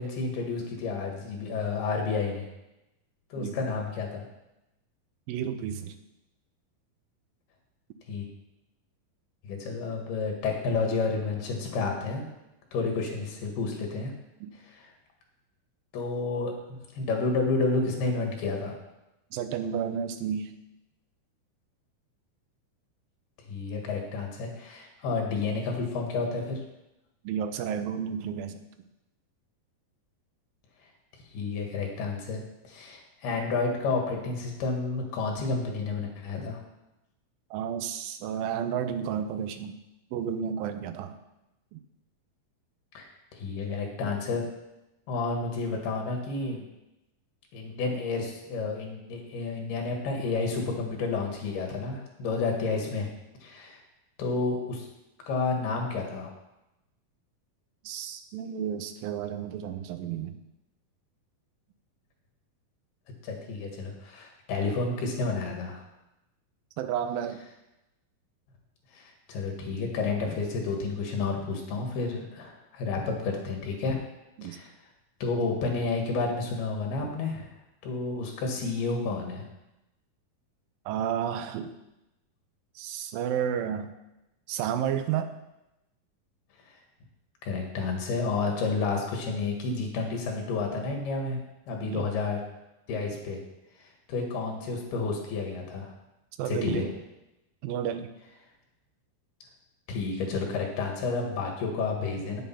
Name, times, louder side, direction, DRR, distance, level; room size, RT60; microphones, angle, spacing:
voice 1, 0.0-2.5 3.3-4.2 8.1-8.3 9.4-12.3 12.7-14.1 14.5-14.9 15.9-18.8 23.5-26.6 31.3-36.6 43.0-44.4 45.1-46.7 47.5-53.1 53.4-53.8 54.2-54.9 55.3-56.3 63.2-65.8 68.9-74.0 74.4-74.7 75.2-77.5 77.8-79.5 86.7-86.8 87.4-91.4 91.7-92.4 92.9-93.4 93.8-95.9 96.5-96.9 99.9-102.4, left 4 dB, 85° left, 1 dB, 3.9 m, -30 dB
voice 2, 5.3-6.0 14.4-14.5 19.3-20.5 27.2-28.6 37.5-39.8 40.1-41.2 41.7-41.8 57.8-60.4 66.8-67.4 74.4-74.6 80.9-81.7 82.8-83.9 84.5-85.3 91.8-92.1 96.4-96.9 97.6-98.1, right 8 dB, 75° right, 8 dB, 2.4 m, -31 dB
9.3 x 8.3 x 5.7 m, 0.93 s
omnidirectional pair, 4.4 m